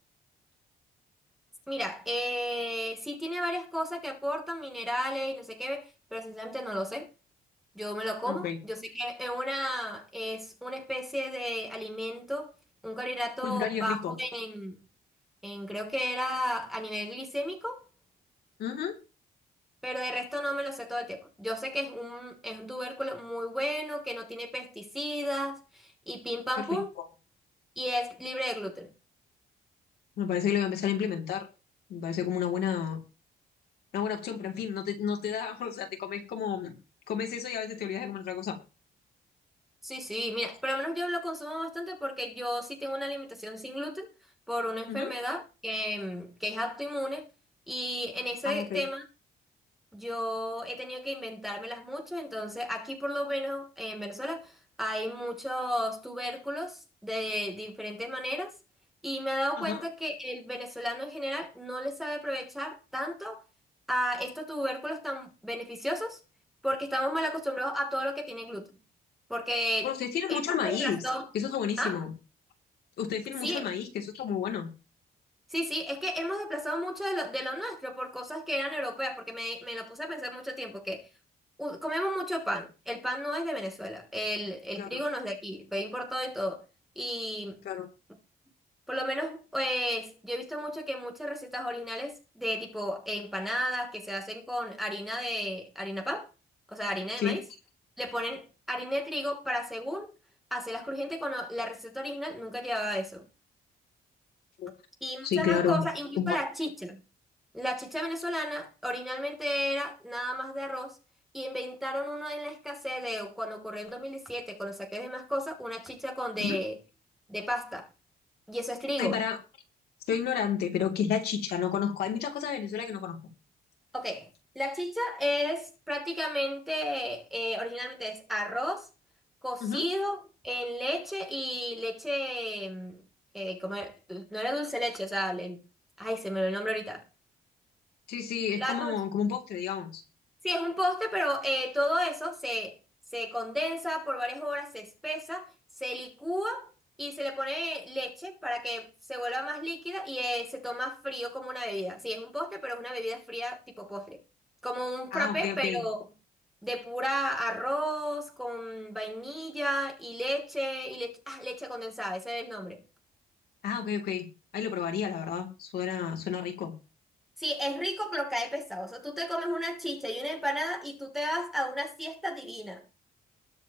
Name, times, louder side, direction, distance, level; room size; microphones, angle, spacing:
voice 1, 1.7-7.1 7.7-12.5 12.8-14.8 15.4-17.8 19.8-26.9 27.8-28.9 39.8-44.1 44.5-47.3 47.7-49.0 49.9-54.5 54.8-58.5 59.0-63.4 63.9-66.2 66.6-68.7 69.3-69.9 70.3-71.2 71.8-72.0 73.4-73.7 75.5-81.1 81.6-86.6 87.0-87.7 88.9-96.3 96.7-97.4 98.0-100.1 100.5-103.2 105.0-107.0 107.5-111.0 111.3-116.7 117.3-117.9 118.5-119.2 123.9-124.3 124.5-128.9 129.4-133.0 133.3-135.6 136.0-137.0 138.5-138.9 140.4-142.8 143.1-145.5 145.8-146.7 147.0-154.2 154.6-156.0 156.6-162.8 167.4-172.8, equal, ahead, 2.9 m, -33 dB
voice 2, 8.3-8.6 13.4-14.1 18.6-19.0 26.6-27.1 30.2-31.5 31.9-33.0 33.9-36.7 37.1-38.6 44.9-45.1 48.4-48.8 59.6-59.8 69.8-71.0 71.3-72.1 73.0-74.7 84.8-85.0 87.6-87.9 97.2-97.4 104.6-104.7 105.2-105.8 106.2-106.4 116.4-116.6 119.0-119.4 120.1-123.2 129.6-129.9 138.1-140.0 155.1-155.8 163.6-164.3 164.5-166.7, left 8 dB, 75° left, 2.7 m, -31 dB
21.5 x 7.3 x 3.0 m
cardioid pair, 150°, 16 cm